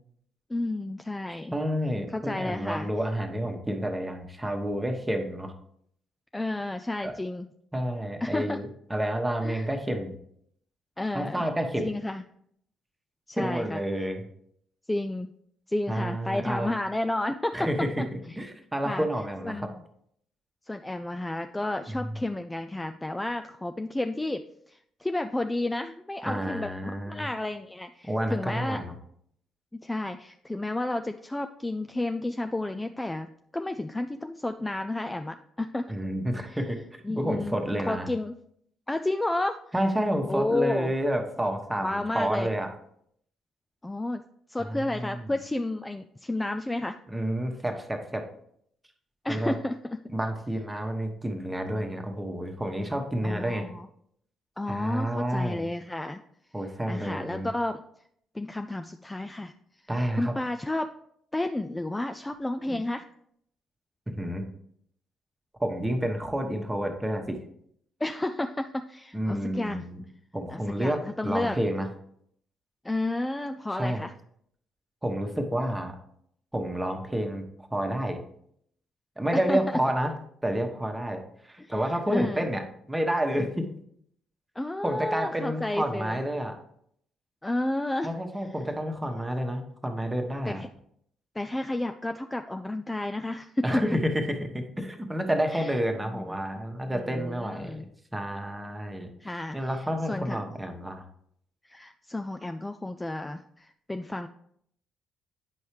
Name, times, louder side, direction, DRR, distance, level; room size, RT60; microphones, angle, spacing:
voice 1, 0.5-1.5 2.1-2.9 6.3-7.5 8.2-8.6 9.4-9.7 11.0-11.4 11.8-12.2 13.3-13.8 14.9-15.3 15.7-18.1 18.8-19.1 19.4-19.8 20.7-28.8 29.7-35.9 36.5-36.6 37.0-37.5 37.9-38.3 38.9-39.6 40.3-40.9 41.8-42.5 43.8-44.2 44.5-47.0 49.2-49.8 53.2-53.9 54.6-56.2 56.9-57.8 58.3-59.5 60.1-60.9 61.3-63.0 68.0-69.8 70.5-71.6 72.8-74.1 79.3-79.6 81.6-81.7 82.1-82.5 84.6-86.2 87.4-88.1 90.5-90.7 91.4-93.8 95.5-95.8 96.1-96.4 96.9-97.9 99.2-99.7 100.1-100.4 101.6-104.3, left 2 dB, 15° left, 7 dB, 0.3 m, -31 dB
voice 2, 1.3-5.5 7.0-7.1 7.7-10.1 11.1-11.9 13.4-14.2 15.9-16.7 17.5-17.9 18.4-19.6 21.9-22.1 26.2-27.3 28.1-28.9 35.9-38.1 39.7-42.7 44.6-45.3 47.1-48.2 49.3-49.5 50.1-53.7 54.7-55.7 56.5-57.5 59.9-60.3 62.7-62.8 64.1-64.4 65.6-67.4 69.1-70.0 70.3-71.9 73.7-74.0 75.0-76.0 76.5-77.4 77.7-78.2 79.2-80.1 80.4-82.6 82.9-83.7 84.8-86.6 88.0-90.6 93.6-97.9 98.1-101.0, equal, 15° right, 4 dB, 1.2 m, -29 dB
8.9 x 5.4 x 3.2 m, 0.69 s
figure-of-eight pair, 45°, 0 cm